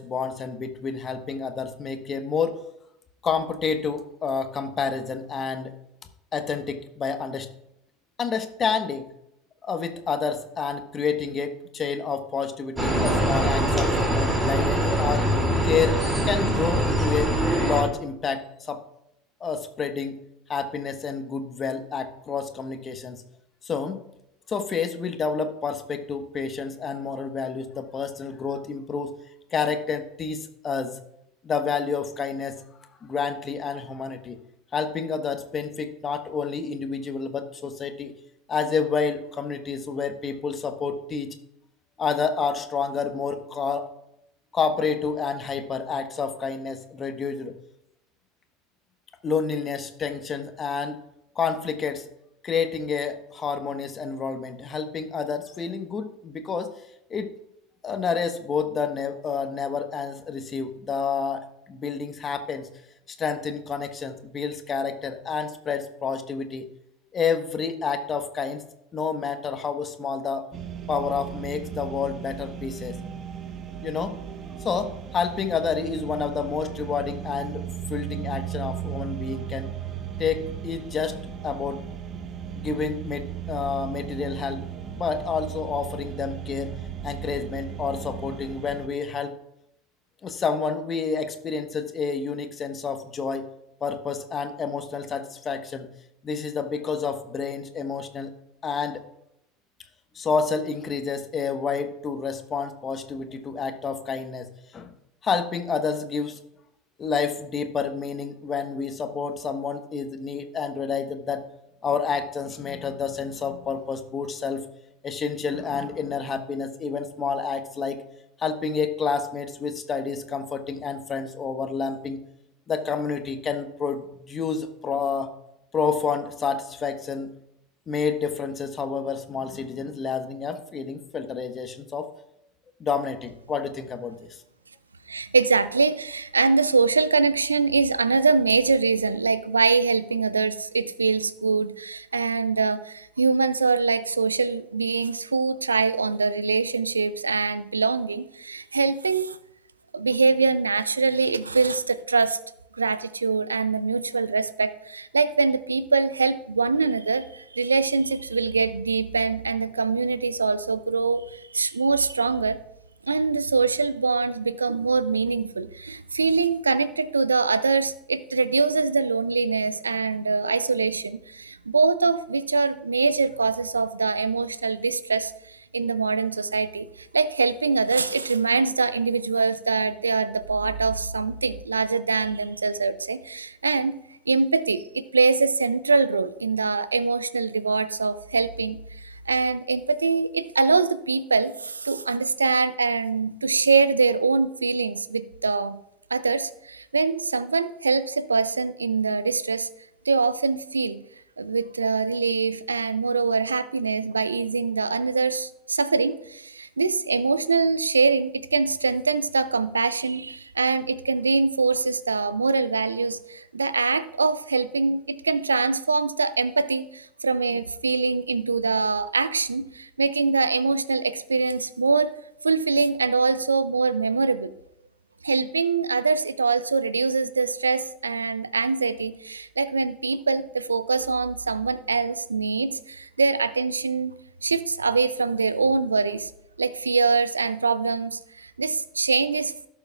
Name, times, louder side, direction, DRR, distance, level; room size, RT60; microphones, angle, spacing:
voice 1, 0.0-2.6 3.2-5.7 6.3-7.5 8.2-9.1 9.6-15.2 15.6-17.3 17.6-18.8 19.4-20.2 20.5-23.2 23.6-24.0 24.5-29.1 29.5-31.0 31.4-32.6 33.0-34.4 34.7-38.1 38.5-41.4 42.0-43.9 44.5-47.5 49.2-51.0 51.3-52.0 52.4-56.7 57.1-57.3 57.8-62.7 63.1-66.7 67.1-68.6 68.9-70.5 70.9-73.0 73.8-74.1 74.6-77.6 77.9-79.7 80.2-81.2 81.4-81.8 82.5-84.7 84.9-86.7 87.0-89.3 90.2-93.5 93.8-95.9 96.2-98.3 98.6-99.0 100.1-104.9 105.2-106.4 107.0-111.4 111.8-114.6 115.0-118.0 118.4-122.2 122.7-125.3 125.7-127.3 127.9-132.1 132.8-134.2, left 5 dB, 30° left, 7 dB, 1.3 m, -29 dB
sound 1, 12.8-17.8, right 1 dB, 15° right, 2.7 m, -23 dB
sound 2, 70.5-88.9, right 9 dB, 35° right, 1.0 m, -36 dB
voice 2, 135.1-149.4 149.9-152.4 152.7-162.6 163.1-183.9 184.3-195.8 196.1-199.7 200.1-201.0 201.4-222.1 222.4-224.5 225.2-234.1 234.4-236.3 236.6-239.5, right 4 dB, 85° right, 16 dB, 0.4 m, -23 dB
16.5 x 6.9 x 2.4 m, 0.80 s
figure-of-eight pair, 75°, 0 cm